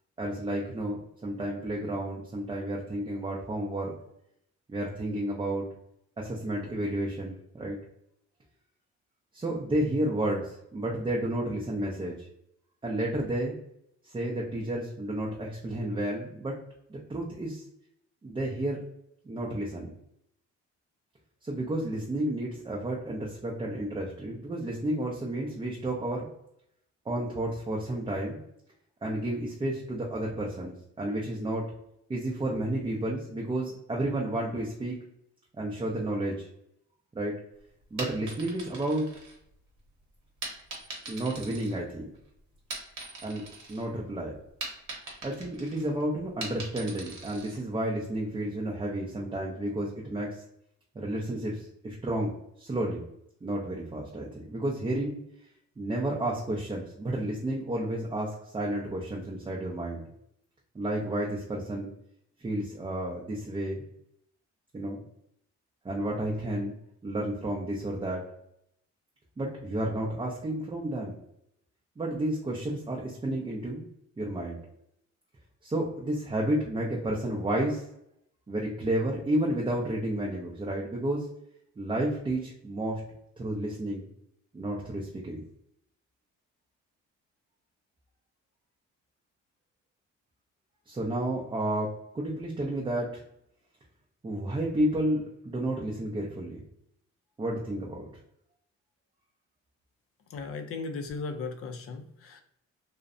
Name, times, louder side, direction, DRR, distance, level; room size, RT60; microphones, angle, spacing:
voice 1, 0.2-3.9 4.7-5.6 6.2-7.8 9.3-12.3 12.8-13.6 14.0-16.6 16.9-17.6 18.2-18.8 19.2-19.9 21.4-26.3 27.1-28.4 29.0-31.6 32.1-35.0 35.6-36.5 37.1-37.3 37.9-39.1 41.1-42.1 43.2-43.4 43.7-44.4 45.2-50.4 50.9-53.0 53.4-55.2 55.8-60.0 60.7-61.9 62.4-63.8 64.7-65.0 65.8-66.7 67.0-68.2 69.4-71.2 72.0-73.8 74.2-74.6 75.6-77.9 78.5-81.3 81.8-83.0 83.4-84.0 84.5-85.4 90.9-93.2 94.2-96.6 97.4-98.1, right 1 dB, 15° right, -4 dB, 0.5 m, -31 dB
sound 1, 37.8-39.8 40.4-42.2 42.5-43.9 44.2-47.6, right 3 dB, 65° right, 0.9 m, -41 dB
voice 2, 100.3-102.4, left 4 dB, 50° left, 6 dB, 0.4 m, -37 dB
2.5 x 2.1 x 2.4 m, 0.75 s
cardioid pair, 90°, 30 cm